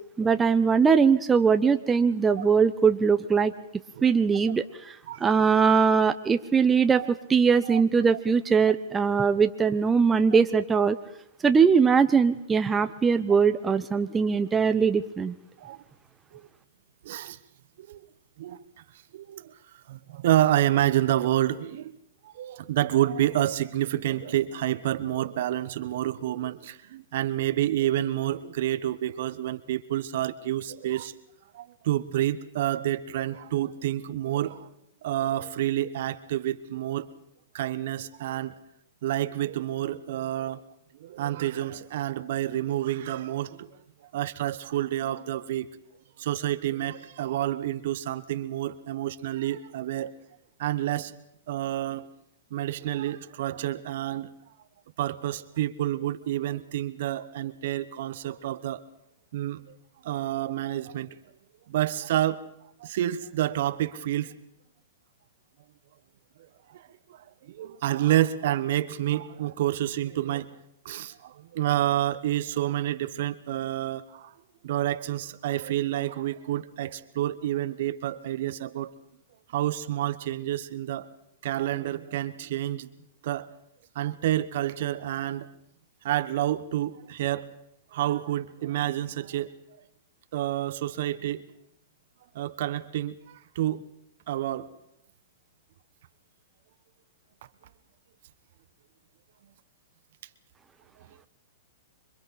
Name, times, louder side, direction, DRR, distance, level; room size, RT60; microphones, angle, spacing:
voice 1, 0.2-3.5 4.0-7.0 7.3-11.0 11.4-15.3, right 5 dB, 15° right, 9 dB, 0.9 m, -21 dB
voice 2, 17.0-17.4 17.8-18.0 18.4-18.8 19.1-19.5 19.9-21.9 22.2-31.1 31.5-34.7 35.0-37.1 37.5-38.5 39.0-40.6 41.0-43.8 44.1-45.7 46.2-50.1 50.6-51.1 51.5-52.1 52.5-54.3 55.0-58.8 59.3-59.8 60.0-61.1 61.7-62.4 62.8-64.4 66.7-70.5 70.8-74.3 74.6-78.9 79.5-81.1 81.4-82.9 83.2-83.5 83.9-85.5 86.0-87.5 87.9-89.6 90.3-91.4 92.3-93.8 94.3-94.7, right 13 dB, 60° right, 14 dB, 1.1 m, -29 dB
27.5 x 24.0 x 4.2 m, 0.80 s
hypercardioid pair, 115°, 0 cm